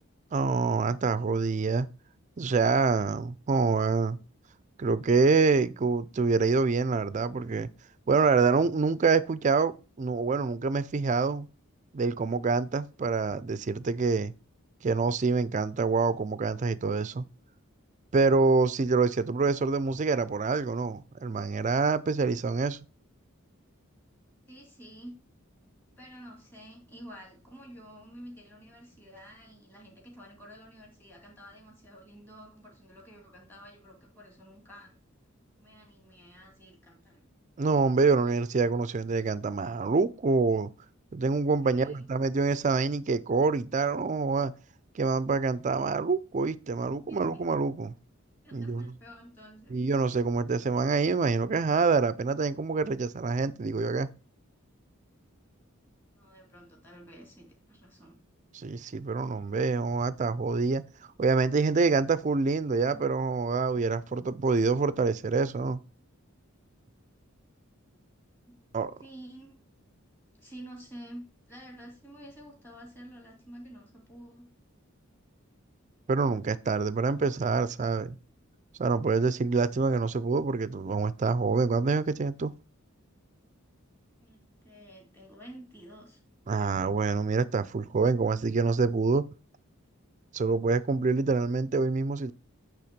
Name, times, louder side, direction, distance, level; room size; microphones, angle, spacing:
voice 1, 0.3-1.9 2.4-4.2 4.8-7.7 8.1-11.5 11.9-14.3 14.8-17.2 18.1-22.8 37.6-40.7 41.1-44.5 45.0-47.9 48.5-48.9 49.7-54.1 58.5-60.8 61.2-65.8 68.7-68.9 76.1-78.2 78.8-82.5 86.5-89.3 90.3-92.3, right 4 dB, 35° right, 0.4 m, -26 dB
voice 2, 24.5-25.2 26.0-34.9 35.6-37.3 41.6-42.1 47.1-47.4 48.4-49.8 56.1-58.2 68.5-68.6 69.0-69.6 70.4-74.5 84.2-86.2, equal, 10° left, 2.3 m, -49 dB
8.6 x 3.5 x 5.1 m
head